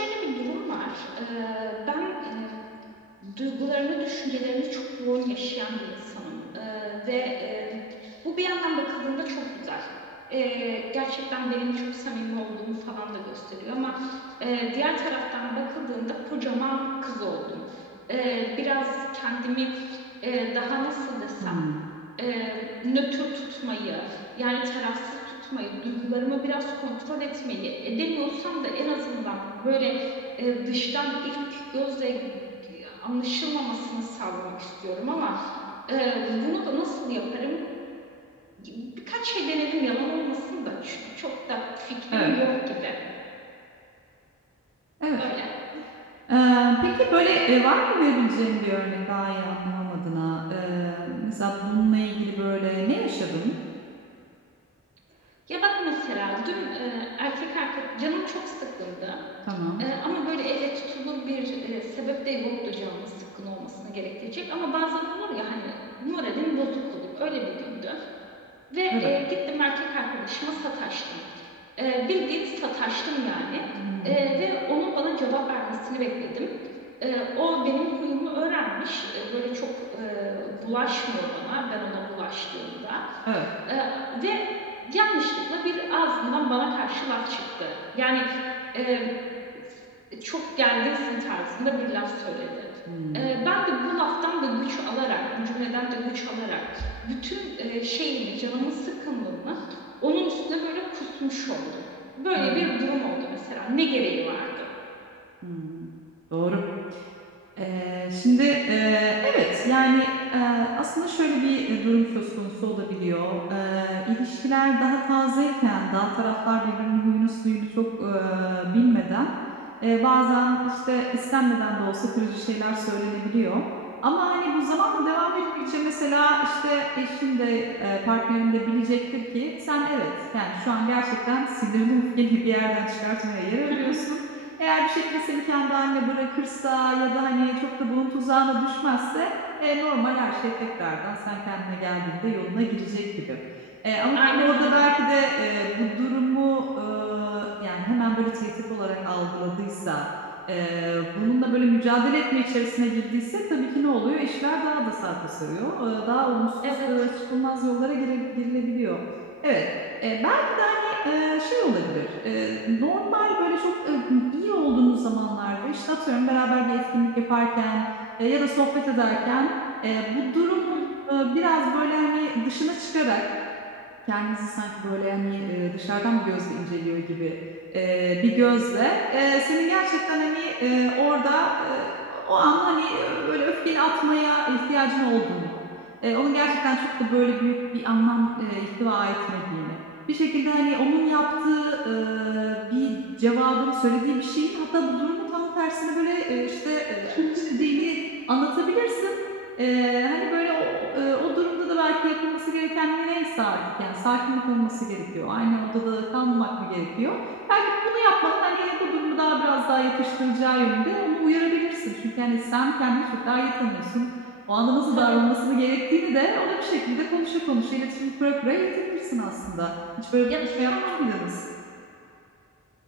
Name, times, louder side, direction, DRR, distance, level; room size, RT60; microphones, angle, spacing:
voice 1, 0.0-2.6 3.2-9.9 10.3-21.6 22.2-35.6 35.9-37.7 38.6-43.0 45.2-45.5 55.5-59.2 59.8-68.0 68.7-71.2 71.8-73.7 74.0-76.5 77.0-83.2 83.7-84.5 84.8-88.4 88.7-89.1 90.1-92.7 93.1-101.8 102.2-104.7 125.4-125.7 133.6-134.2 144.1-144.9 156.6-156.9 170.5-170.9 197.0-197.9 214.9-215.2 220.3-221.0, right 2 dB, 35° right, -3 dB, 0.9 m, -28 dB
voice 2, 21.4-21.8 42.1-42.3 45.0-45.2 45.7-45.8 46.3-53.5 59.5-59.8 68.9-69.1 73.7-74.3 83.3-83.4 92.9-93.3 102.4-102.6 105.4-105.9 106.3-106.6 106.9-107.0 107.6-119.3 119.8-123.6 124.0-130.1 130.3-134.2 134.6-139.3 139.6-140.5 140.8-143.4 143.8-150.1 150.5-159.0 159.4-159.6 160.0-167.8 168.2-169.5 169.8-170.8 171.1-173.2 174.1-177.3 177.7-185.6 186.0-189.8 190.1-197.2 197.5-198.0 198.3-199.2 199.6-207.2 207.5-214.1 214.5-219.7 220.0-220.3 220.6-220.7 221.0-221.3, right 3 dB, 50° right, -1 dB, 0.4 m, -24 dB
15.5 x 5.2 x 2.3 m, 2.6 s
head